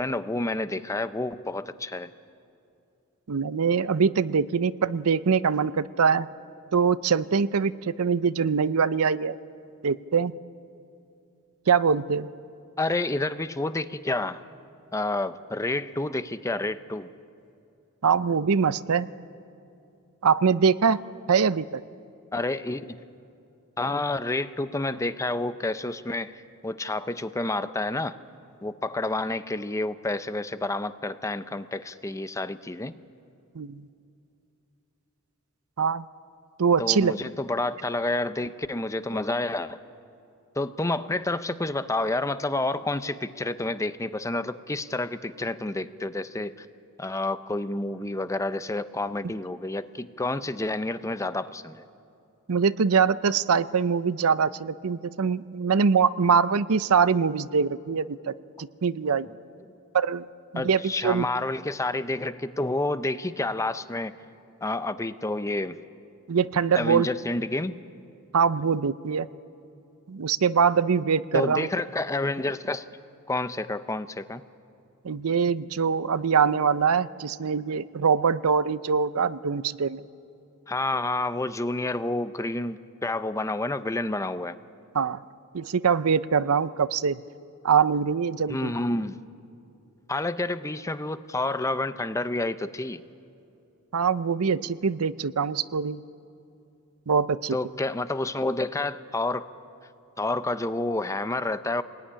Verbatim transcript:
है ना, वो मैंने देखा है, वो बहुत अच्छा है। मैंने अभी तक देखी नहीं, पर देखने का मन करता है। तो चलते हैं कभी थिएटर में, ये जो नई वाली आई है, देखते हैं। क्या बोलते हो? अरे इधर बीच वो देखी क्या? आ, रेड टू देखी क्या? Red to. हाँ, वो भी मस्त है। आपने देखा है अभी तक? अरे इ- हाँ, रेड टू तो मैं देखा है। वो कैसे उसमें वो छापे छुपे मारता है ना, वो पकड़वाने के लिए वो पैसे वैसे बरामद करता है, इनकम टैक्स के, ये सारी चीजें। हम्म, हाँ, तो तो अच्छी मुझे लगी। तो बड़ा अच्छा लगा यार, देख के मुझे तो मजा आया। तो तुम अपने तरफ से कुछ बताओ यार, मतलब और कौन सी पिक्चरें तुम्हें देखनी पसंद, मतलब किस तरह की पिक्चरें तुम देखते हो? जैसे अ, कोई मूवी वगैरह, जैसे कॉमेडी हो गई, या कि कौन से जेनियर तुम्हें ज्यादा पसंद है? मुझे तो ज्यादातर साईफाई मूवी ज्यादा अच्छी लगती है। जैसे म- मैंने मार्वल की सारी मूवीज देख रखी है अभी तक, जितनी भी आई है। पर ये अभी जो अच्छा, मार्वल की सारी देख रखी, तो वो देखी क्या लास्ट में? अ, अभी तो ये ये thunder bolt, Avengers end game. हाँ वो देखी है। उसके बाद अभी वेट कर तो रहा देख रखा एवेंजर्स का? कौन से का, कौन से का? हूँ ये जो अभी आने वाला है, जिसमें ये रॉबर्ट डॉरी जो होगा डूम्सडे में। हाँ हाँ, वो जूनियर, वो ग्रीन, क्या वो बना हुआ है ना, विलेन बना हुआ है। हाँ, इसी का वेट कर रहा हूँ कब से। आ नहीं रही है जल्दी। हम्म हम्म। हालांकि अरे बीच में भी वो थॉर लव एंड थंडर भी आई तो थी। हाँ, वो भी अच्छी थी, देख चुका हूँ उसको भी। बहुत अच्छी तो थी। क्या मतलब उसमें वो देखा है, थॉर, थॉर का जो वो हैमर रहता है,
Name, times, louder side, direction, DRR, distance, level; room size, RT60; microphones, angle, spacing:
voice 1, 0.0-2.1 12.8-14.4 14.9-17.1 22.3-23.0 23.8-28.2 28.6-33.0 36.8-39.8 40.6-46.7 47.0-51.8 60.5-64.1 64.6-65.8 66.7-67.8 71.3-72.9 73.3-74.4 80.7-84.6 88.5-89.2 90.1-93.0 97.5-99.5 100.2-101.8, left 2 dB, 15° left, 12 dB, 0.6 m, -29 dB
voice 2, 3.3-6.3 6.7-9.3 9.8-10.3 11.7-12.3 18.0-19.1 20.2-21.0 21.3-21.8 33.6-33.8 35.8-36.1 36.6-37.1 52.5-58.3 58.8-59.3 59.9-60.2 60.5-61.3 66.3-67.1 68.3-69.3 70.1-71.7 75.0-80.0 84.9-85.2 85.5-87.2 87.6-88.7 93.9-96.0 97.1-97.6, right 6 dB, 75° right, 15 dB, 0.6 m, -23 dB
26.5 x 19.5 x 10.0 m, 2.7 s
head